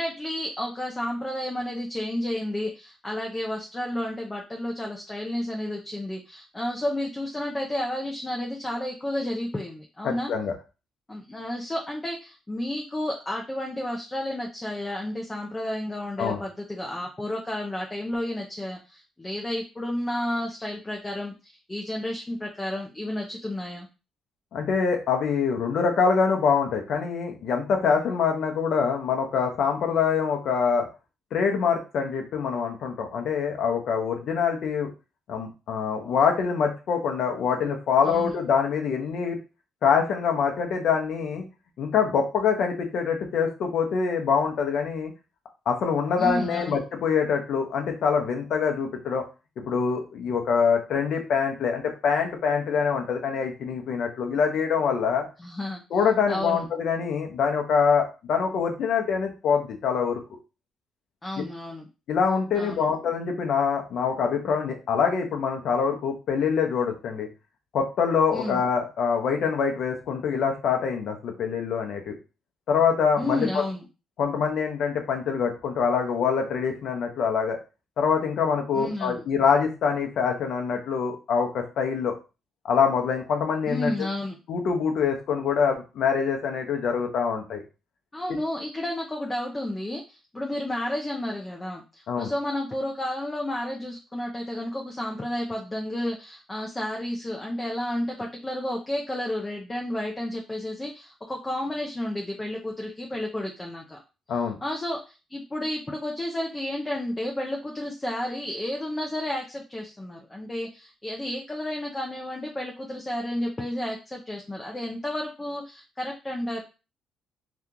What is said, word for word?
Definitely ఒక సాంప్రదాయం అనేది చేంజ్ అయింది. అలాగే వస్త్రాల్లో అంటే బట్టల్లో చాలా స్టైల్‌నెస్ అనేదొచ్చింది. ఆహ్, సో, మీరు చూస్తున్నట్టయితే ఎవల్యూషన్ అనేది చాలా ఎక్కువగా జరిగిపోయింది. అవునా? ఖచ్చితంగా. హ్మ్. ఆహ్, సో, అంటే మీకు అటువంటి వస్త్రాలే నచ్చాయా? అంటే సాంప్రదాయంగా ఉండేవి అవును. పద్ధతిగా ఆ పూర్వకాలంలో ఆ టైంలోయి నచ్చాయా? లేదా ఇప్పుడున్న స్టైల్ ప్రకారం, ఈ జనరేషన్ ప్రకారం ఇవి నచ్చుతున్నాయా? అంటే అవి రెండు రకాలుగాను బావుంటాయి. కానీ ఎంత ఫ్యాషన్ మారినా కూడా మనొక సాంప్రదాయం, ఒక ట్రేడ్ మార్క్స్ అని జెప్పి మనం అంటుంటాం. అంటే ఆ ఒక ఒరిజినాలిటీ హ్మ్, ఆహ్, వాటిల్ని మర్చిపోకుండా వాటిల్ని ఫాలో అవుతూ అవును. దాని మీద ఎన్ని ఫ్యాషన్‌గా మార్చి అంటే దాన్ని ఇంకా గొప్పగా కనిపించేటట్టు చేస్తూ పోతే బావుంటది గానీ, అసలు హ్మ్. ఉన్నదాన్నే అవును. మర్చిపోయేటట్లు అంటే చాలా వింతగా చూపించడం. ఇప్పుడు ఈ ఒక ట్రెండీ ప్యాంట్‌లే అంటే ప్యాంట్ ప్యాంట్‌గానే ఉంటది. కానీ అయి చినిగిపోయినట్లు ఇలా చేయడం వల్ల చూడటానికి అవును. బావుంటది గానీ, దాని ఒక దాని ఒక ఒరిజినాలిటీ అనేది పోద్ది చాలా వరకు. ఇ అవును. అవును. ఇలా ఉంటేనే అవును. బావుంటదని చెప్పి నా నా ఒక అభిప్రాయం. ని అలాగే ఇప్పుడు మనం చాలా వరకు పెళ్ళిళ్ళే చూడొచ్చండి. కొత్తల్లో ఒక హ్మ్. ఆహ్, వైట్ అండ్ వైట్ వేసుకుంటూ ఇలా స్టార్ట్ అయిందసలు పెళ్ళిళ్ళు అనేటివి. తర్వాత మళ్ళీ హ్మ్. కొ అవును. కొంతమందేంటంటే పంచెలు కట్టుకుంటూ అలాగే వాళ్ళ ట్రెడిషన్ అన్నట్లు అలాగా. తర్వాత ఇంకా మనకు హ్మ్. ఆహ్, అవును. ఈ రాజస్థానీ ఫ్యాషన్ అన్నట్లు ఆ ఒక స్టైల్‌లో అలా మొదలైంది. హ్మ్. కొంతమందేందంటే అవును. సూటు, బూటు యేసుకొని గూడా మ్యారేజెస్ అనేటివి జరుగుతా ఉంటాయి. ఇ అవును. ఇక్కడ నాకొక డౌటుంది. ఇప్పుడు మీరు మ్యారేజ్ అన్నారు గదా! అవును. సో, మనం పూర్వకాలంలో మ్యారేజ్ జూసుకున్నట్టయితే గనుక ఒక సాంప్రదాయబద్ధంగా ఆహ్, శారీస్ అంటే ఎలా అంటే పర్టిక్యులర్‌గా ఒకే కలరు రెడ్ అండ్ వైట్ అని చెప్పేసేసి ఒక కాంబినేషన్ ఉండిద్ది పెళ్లి కూతురికి, పెళ్ళికొడుక్కన్నాక. అవును. ఆ! సో, ఇప్పుడు ఇప్పటికొచ్చేసరికి ఏంటంటే పెళ్ళికూతురు శారీ ఏదున్నా సరే యాక్సెప్ట్ చేస్తున్నారు. అంటే అది ఏ కలర్ అయినా కానివ్వండి పెళ్ళికూతురు శారీ అని జెప్పేసి యాక్సెప్ట్ చేస్తున్నారు. అది ఎంత వరకు కరెక్ట్ అంటారు?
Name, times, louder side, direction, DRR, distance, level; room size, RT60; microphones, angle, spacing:
voice 1, 0.0-10.3 11.1-23.9 38.0-38.4 46.2-46.8 55.4-55.8 56.3-56.6 61.2-61.9 62.5-62.9 68.3-68.6 73.2-73.9 78.7-79.2 83.7-84.4 88.1-104.0 104.6-116.6, left 1 dB, 20° left, 0 dB, 0.6 m, -31 dB
voice 2, 10.0-10.5 16.2-16.4 24.5-30.9 31.3-34.9 35.3-39.4 39.8-41.4 41.8-45.1 45.7-49.2 49.6-55.3 55.9-60.2 61.4-61.5 62.1-67.3 67.7-72.2 72.7-73.5 74.2-77.6 78.0-82.1 82.6-83.9 84.5-87.6 92.1-92.3 104.3-104.6, left 6 dB, 70° left, 3 dB, 0.7 m, -25 dB
2.8 x 2.4 x 3.7 m, 0.30 s
cardioid pair, 90°, 0 cm